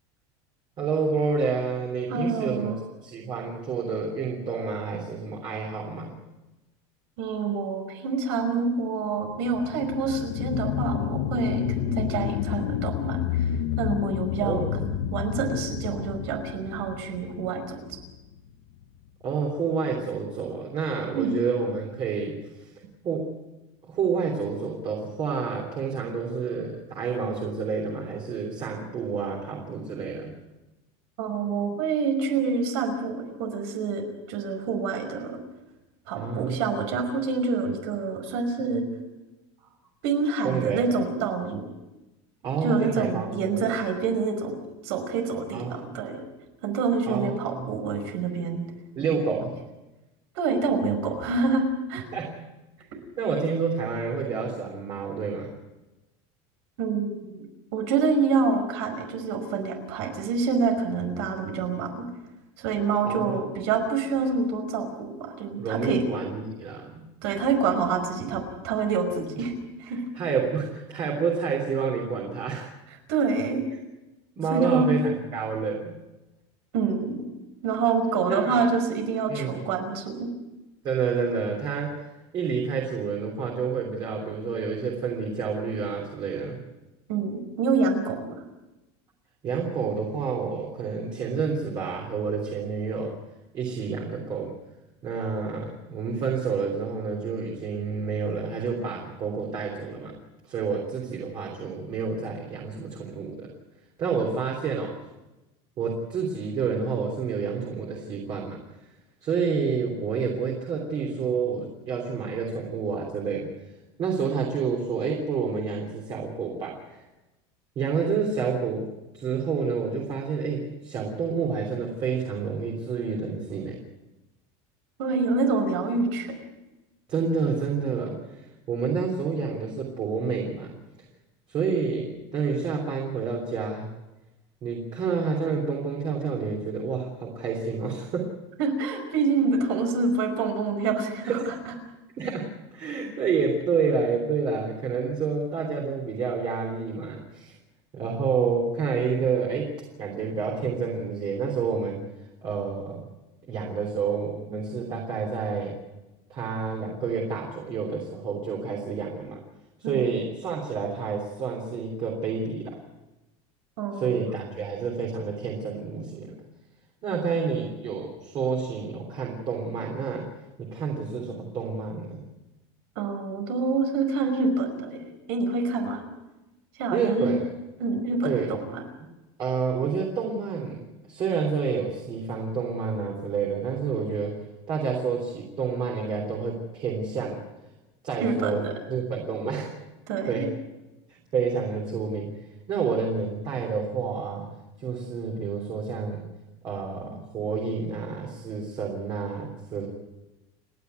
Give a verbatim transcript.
Hello，Gloria，你平时有什么 Hello，喜欢做的运动吗？还是什么爱好吗？嗯，我平常如果没有太多时间的话，我会可能在家里看个动漫。那如果有比较可哦能完整的时间，我就比较偏好去户外走走。哦，户外走走啊，那我觉嗯，得我们可以户户外走走的话，通常都是打羽毛球之类的吗？还是散步啊、跑步之类的？呃，我会去散步欸，或者是就是户外的跑步。啊，像我家附近就有一个算是滨海公园的那种道路，就哦，有那滨海种沿着道路海边的那种走可以走的地方。对，哦很多人会去那边跑哦，步，我也去那边遛狗。运动一点。对，但我没有狗。那我听说台湾人会比较喜欢猫，对吗？嗯，我觉得要看诶、就是有分两派，只是现在可能大家都比较忙，所以猫就哦，比较不需要这么多照顾吧，就它容可以，易管理啦。对，它会管好它自己，它它会遛自己。他也不他也不太希望你管他。对，所以就猫的话非常高冷。嗯，然后狗的话就那是一定要求嗯，关注。真的真的，它一离开主人的话，就会比较，比如说有一些分离焦虑啊之类的。嗯，你有养狗吗？养狗的话，我可能前阵子吧，和我的前女友一起养的狗。那我们分手了之后呢，就已经没有了，他就把狗狗带走了嘛。所以我自己的话就没有再养什么宠物的。但我发现哦，我自己一个人的话，我是没有养宠物的习惯嘛。所以我也不会特地说我要去买一个宠物啊之类的。那时候他就说，哎，不如我们养一只小狗吧。养了这只小狗之后呢，我就发现，哎，小动物还真的非常容易治愈人心呢。对，有那种疗愈犬。真的真的，我们那时候养的是博美嘛，所以当你下班回到家，你看到它这样蹦蹦跳跳，你也觉得哇，好开心哦。毕竟你的同事不会蹦蹦跳跳。那也对啦，也对啦，可能说大家都比较有压力嘛，然后看来一个哎，感觉比较天真无邪。那时候我们呃养的时候，我们是大概在它两个月大左右的时候就开始养了嘛，所嗯，以算起来它还算是一个 baby 啦，所以哦，感觉还是非常的天真无邪的。那刚才你有说起你有看动漫，那你看的是什么动漫呢？嗯，我都是看日本的诶。诶，你会看吗？现在好像是日本，嗯日本的动对，漫。呃，我觉得动漫虽然说也有西方动漫啊之类的，但是我觉得大家说起动漫，应该都会偏向在日本的。说日本动漫。对，对，非常的出名。那我的年代的话，就是比如说像呃火影啊、死神啊之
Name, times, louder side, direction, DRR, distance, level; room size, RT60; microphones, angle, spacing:
voice 1, 0.8-6.2 14.4-14.8 19.2-22.7 23.0-23.3 23.8-30.3 36.1-36.7 40.4-40.9 42.4-43.5 45.5-45.9 47.1-47.7 48.9-49.5 52.1-52.5 53.2-55.5 63.0-63.4 65.6-67.1 70.1-72.7 74.4-76.0 78.3-78.6 79.3-79.6 80.8-82.1 82.3-86.6 89.4-93.1 93.5-94.6 95.0-100.2 100.5-103.5 104.0-105.0 105.8-108.6 109.2-113.5 114.0-117.0 117.7-118.9 119.1-123.8 127.1-130.7 131.5-133.9 134.6-138.3 141.2-141.4 142.2-147.5 147.9-149.7 150.0-152.0 152.4-153.0 153.5-155.7 156.3-159.4 159.8-162.8 163.9-166.4 167.0-170.3 170.6-172.2 176.9-177.4 178.2-178.5 179.4-180.8 181.1-184.4 184.7-187.4 188.0-189.7 190.2-190.5 191.3-192.3 192.7-194.5 194.8-196.3 196.6-199.9, right 5 dB, 35° right, 0 dB, 3.3 m, -29 dB
voice 2, 2.1-2.7 7.2-13.5 13.8-14.6 15.1-17.8 21.1-21.3 31.2-35.4 36.1-38.9 40.0-41.7 42.6-46.2 46.6-48.6 50.4-52.1 56.8-57.4 57.7-62.1 62.6-66.1 67.2-69.5 69.8-70.0 73.1-73.6 74.5-74.9 76.7-77.2 77.6-80.3 87.1-88.3 125.0-126.3 138.6-141.5 159.8-160.0 163.8-164.2 173.0-176.0 176.8-177.3 177.8-178.8 188.2-188.7 190.1-190.5, right 4 dB, 70° right, 5 dB, 5.3 m, -27 dB
sound 1, 9.3-18.4 18.8-18.9, left 11 dB, 55° left, 0.9 m, -30 dB
30.0 x 10.5 x 9.4 m, 1.0 s
cardioid pair, 170°, 14 cm